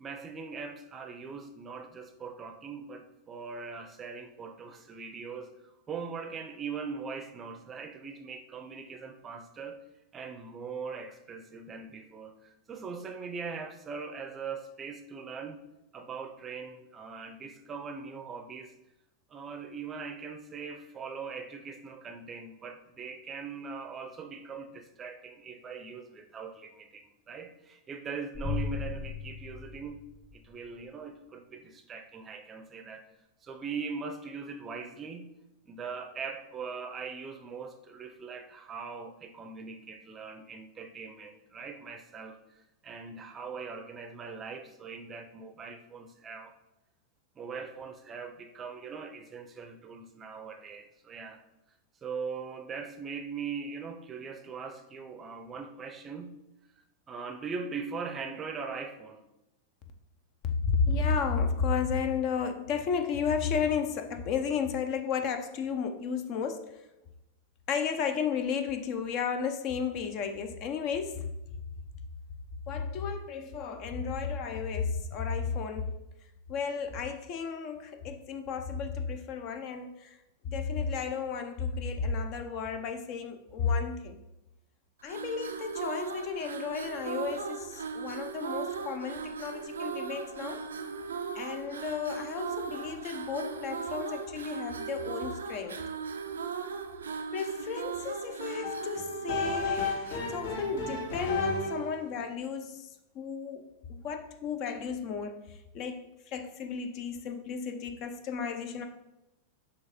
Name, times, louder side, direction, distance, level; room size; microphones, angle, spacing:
voice 1, 0.0-9.9 10.1-15.6 15.9-18.7 19.3-30.0 30.3-33.1 33.4-35.3 35.7-46.5 47.4-51.4 52.0-56.4 57.1-59.3, right 5 dB, 25° right, 0.6 m, -41 dB
sound 1, 28.3-30.6, left 5 dB, 15° left, 1.0 m, -36 dB
voice 2, 60.4-66.8 67.7-71.3 72.7-76.0 76.5-80.2 80.4-84.2 85.0-90.7 91.3-95.8 97.3-108.8, left 6 dB, 45° left, 0.6 m, -33 dB
sound 2, 85.0-101.4, right 5 dB, 85° right, 0.4 m, -38 dB
sound 3, 98.6-102.0, left 3 dB, 75° left, 1.4 m, -33 dB
6.1 x 2.5 x 3.5 m
hypercardioid pair, 100°, 0 cm